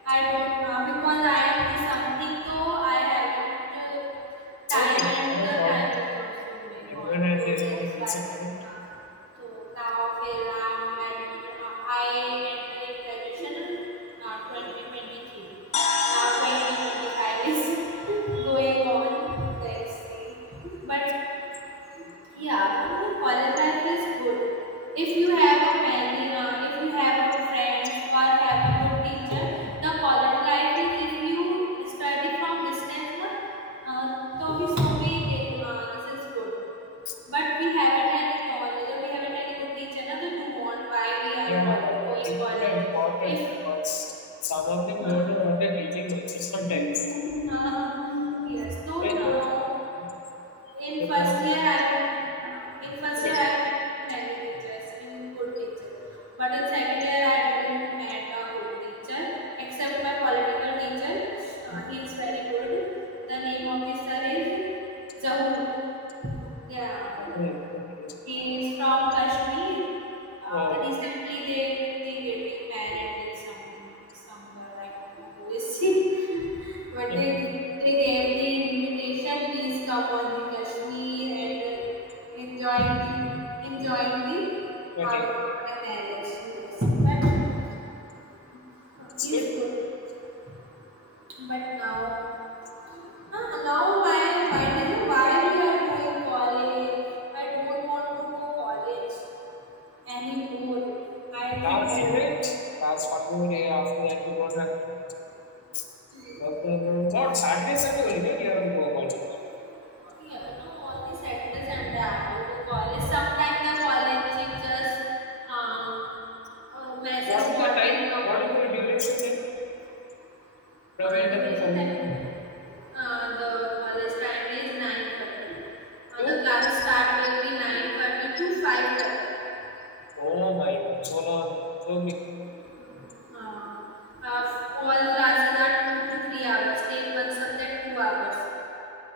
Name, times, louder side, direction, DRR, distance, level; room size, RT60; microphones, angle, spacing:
voice 1, 0.1-4.0 4.7-6.3 6.6-8.2 8.6-8.8 9.4-13.7 14.2-15.1 15.3-15.5 16.1-17.8 18.1-19.8 20.1-20.2 20.8-21.0 22.4-24.3 24.9-29.5 29.8-31.6 32.0-33.3 33.8-34.1 34.4-36.5 37.3-42.7 43.2-43.4 45.0-45.2 47.5-47.9 48.5-49.6 50.7-52.6 52.8-53.7 54.0-54.4 54.6-55.7 56.4-59.2 59.8-61.3 61.6-62.8 63.3-64.6 65.2-65.6 66.7-67.1 68.3-69.8 70.4-71.7 72.0-73.6 74.6-74.9 75.4-76.0 76.3-77.5 77.8-81.8 82.3-83.3 83.6-84.4 85.0-86.2 86.4-87.3 89.2-89.7 91.4-92.1 93.3-96.9 97.3-99.0 100.1-100.9 101.3-102.1 102.4-102.5 106.1-106.4 110.3-114.9 115.5-115.9 116.7-118.4 121.0-122.2 122.9-125.5 126.1-129.1 133.3-133.7 134.2-134.5 134.7-138.3, equal, 65° right, -5 dB, 1.3 m, -27 dB
voice 2, 4.7-5.9 6.9-8.6 37.1-37.2 41.5-41.9 42.2-43.3 43.7-44.1 44.4-48.6 49.0-49.4 51.2-51.4 53.2-53.3 61.7-61.9 67.2-68.1 70.5-70.8 77.1-77.2 85.0-85.3 89.2-89.5 101.6-104.9 105.7-105.8 106.4-109.2 117.3-119.4 121.0-122.1 126.2-126.4 130.2-131.5 131.9-132.2, left 2 dB, 90° left, 3 dB, 0.6 m, -27 dB
sound 1, 15.7-19.7, left 4 dB, 30° left, 0.3 m, -30 dB
8.2 x 6.2 x 2.7 m, 2.8 s
head